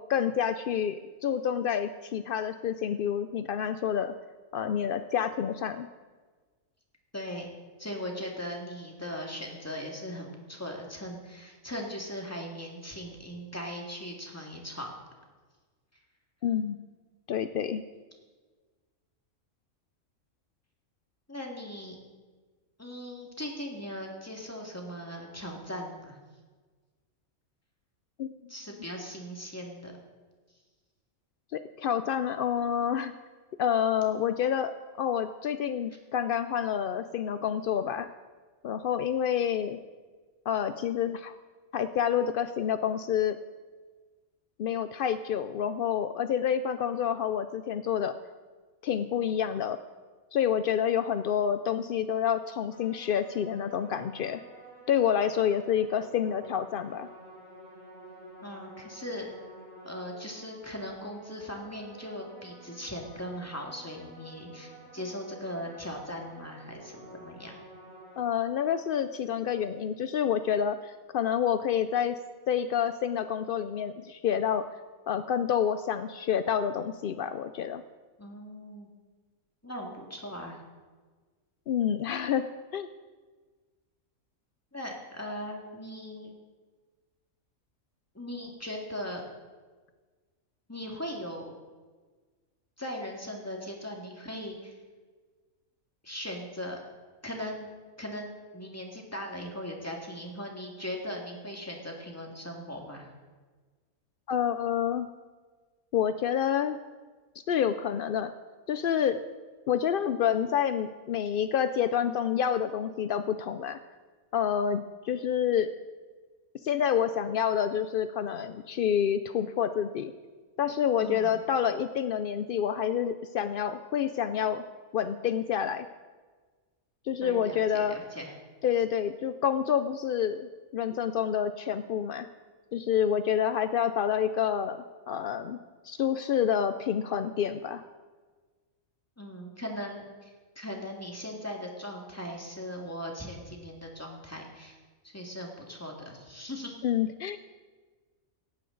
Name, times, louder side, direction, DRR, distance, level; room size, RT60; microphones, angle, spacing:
voice 1, 0.0-4.1 4.5-5.9 16.4-16.8 17.3-17.8 28.2-28.3 31.5-33.1 33.6-34.7 35.0-38.1 38.6-39.8 40.5-41.4 41.7-43.4 44.6-48.1 48.8-49.8 50.3-54.4 54.9-57.1 68.2-72.2 72.5-74.7 75.1-77.8 81.7-82.9 104.3-105.1 105.9-106.8 107.5-108.3 108.7-109.2 109.7-113.8 114.3-115.7 116.6-120.1 120.6-124.6 124.9-125.9 127.0-128.0 128.6-132.3 132.7-135.6 135.8-137.8 146.8-147.4, left 8 dB, 70° left, 11 dB, 0.5 m, -28 dB
voice 2, 7.1-7.5 7.8-14.9 21.3-22.0 22.8-26.2 28.5-29.9 58.4-59.3 59.8-67.6 78.2-78.9 79.6-80.6 84.7-86.3 88.1-89.2 90.7-91.5 92.8-94.7 96.0-96.8 97.2-97.7 98.0-103.1 121.0-121.4 127.2-128.3 139.2-144.8 145.0-146.8, equal, 10° left, 0 dB, 2.1 m, -39 dB
sound 1, 52.7-68.2, right 1 dB, 50° right, 6.6 m, -50 dB
18.0 x 14.5 x 3.9 m, 1.4 s
omnidirectional pair, 1.5 m